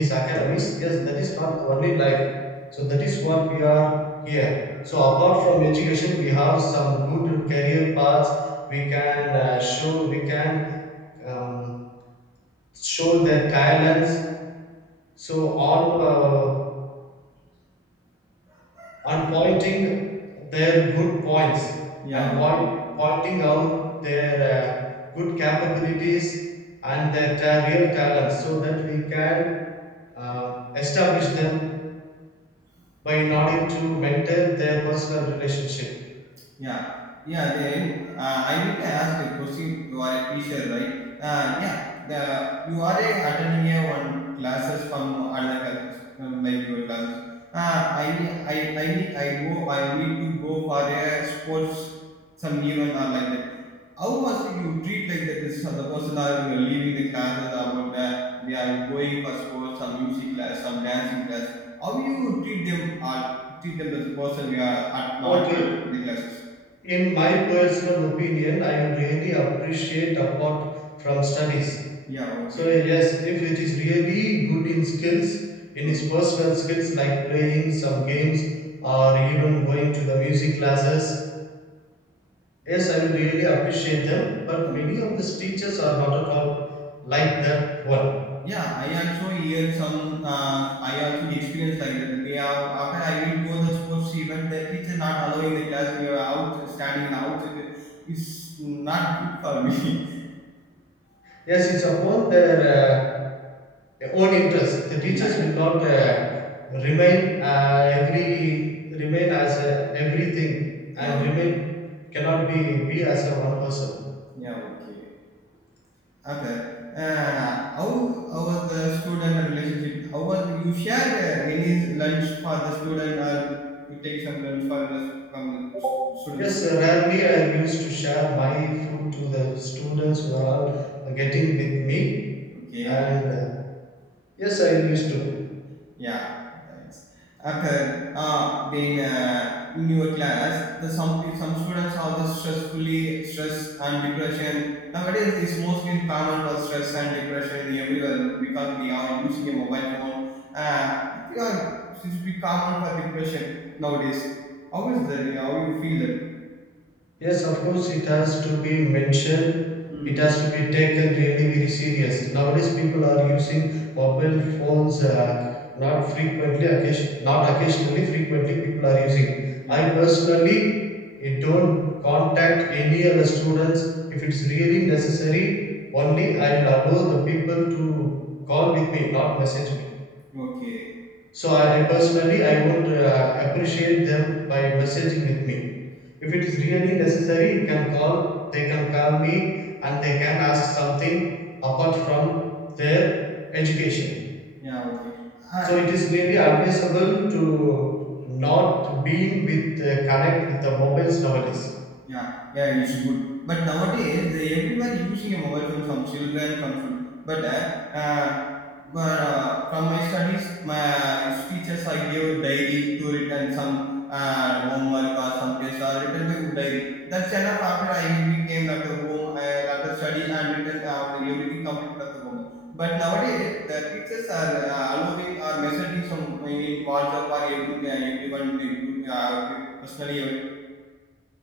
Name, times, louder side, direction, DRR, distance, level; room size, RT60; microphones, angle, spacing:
voice 1, 0.0-2.2 2.8-4.0 4.2-4.6 4.9-8.3 8.7-10.7 11.2-11.7 12.8-14.2 15.2-16.6 19.0-20.0 20.4-21.7 22.1-22.6 23.0-24.8 25.1-26.4 26.8-29.5 30.1-31.8 33.0-35.9 65.2-65.6 66.8-70.7 71.0-71.8 72.6-75.4 75.7-78.6 78.8-81.2 82.7-86.6 87.0-88.1 101.5-103.1 104.0-106.3 106.7-110.7 110.9-111.6 112.1-114.0 126.4-132.2 132.8-133.5 134.4-135.4 157.2-159.7 160.0-165.5 165.7-169.4 169.7-170.7 171.2-175.6 175.9-178.1 178.5-179.8 181.3-185.6 186.2-189.5 189.8-191.3 191.6-192.4 192.8-193.1 193.5-194.2 195.7-197.9 198.2-201.7, right 1 dB, 60° left, -3 dB, 1.7 m, -21 dB
voice 2, 18.8-19.3 22.0-22.7 36.6-36.9 37.2-40.9 41.2-47.2 47.5-51.9 52.4-53.5 54.0-61.5 61.8-63.3 63.6-66.4 72.1-72.7 75.8-76.0 84.6-84.8 88.4-100.2 105.1-105.5 111.0-111.3 114.3-115.1 116.2-123.6 123.9-126.5 132.5-133.0 136.0-136.9 137.4-150.2 150.5-153.5 153.8-154.2 154.7-156.2 159.9-160.2 169.6-169.9 180.3-180.9 194.6-195.9 202.1-207.0 207.2-208.4 208.9-230.3, right 1 dB, 15° right, -4 dB, 0.7 m, -26 dB
6.8 x 4.2 x 5.0 m, 1.5 s
head